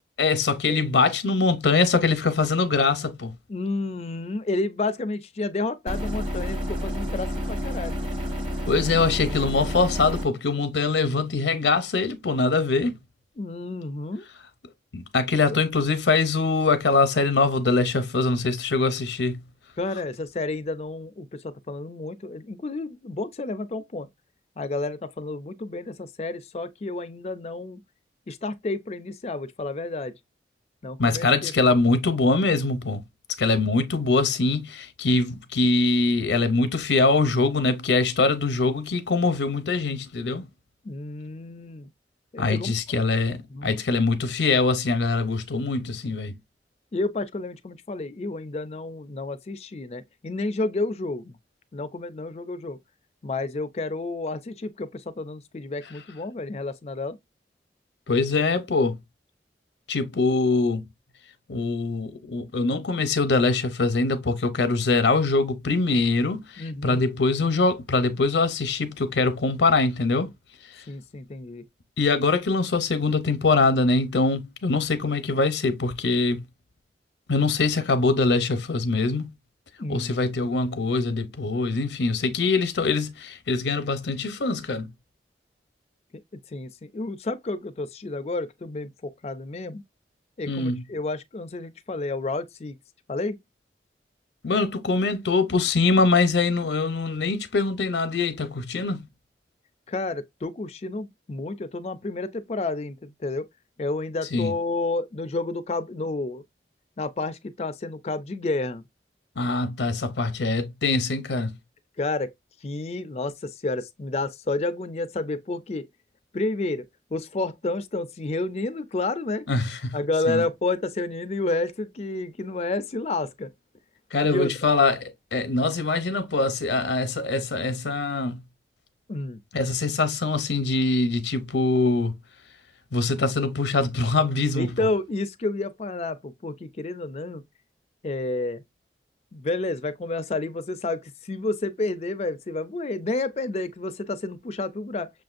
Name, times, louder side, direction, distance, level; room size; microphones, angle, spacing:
voice 1, 0.2-3.3 8.7-13.0 14.9-19.4 31.0-33.0 33.4-40.5 42.4-46.4 58.1-59.0 59.9-60.9 61.5-70.3 72.0-76.4 77.3-79.3 79.9-84.9 90.5-90.8 94.4-99.1 104.3-104.5 109.4-111.5 119.5-120.0 120.3-120.4 124.1-128.4 129.5-132.2 132.9-134.7, left 3 dB, 90° left, 0.7 m, -23 dB
voice 2, 3.5-8.0 13.4-14.2 19.8-24.1 24.6-27.8 28.3-30.2 30.8-31.8 40.8-41.9 42.3-42.7 43.5-43.8 46.9-51.4 51.7-52.8 53.2-57.2 66.6-67.0 70.9-71.6 79.8-80.3 86.3-89.8 90.4-92.8 93.1-93.4 98.8-98.9 99.9-103.5 103.8-106.4 107.0-108.8 112.0-112.3 112.6-115.9 116.3-119.4 119.9-123.5 124.2-124.5 129.1-129.4 134.5-137.4 138.0-138.6 139.3-145.1, left 2 dB, 35° left, 0.4 m, -30 dB
sound 1, 5.9-10.3, equal, 30° right, 1.2 m, -29 dB
6.2 x 2.5 x 2.4 m
head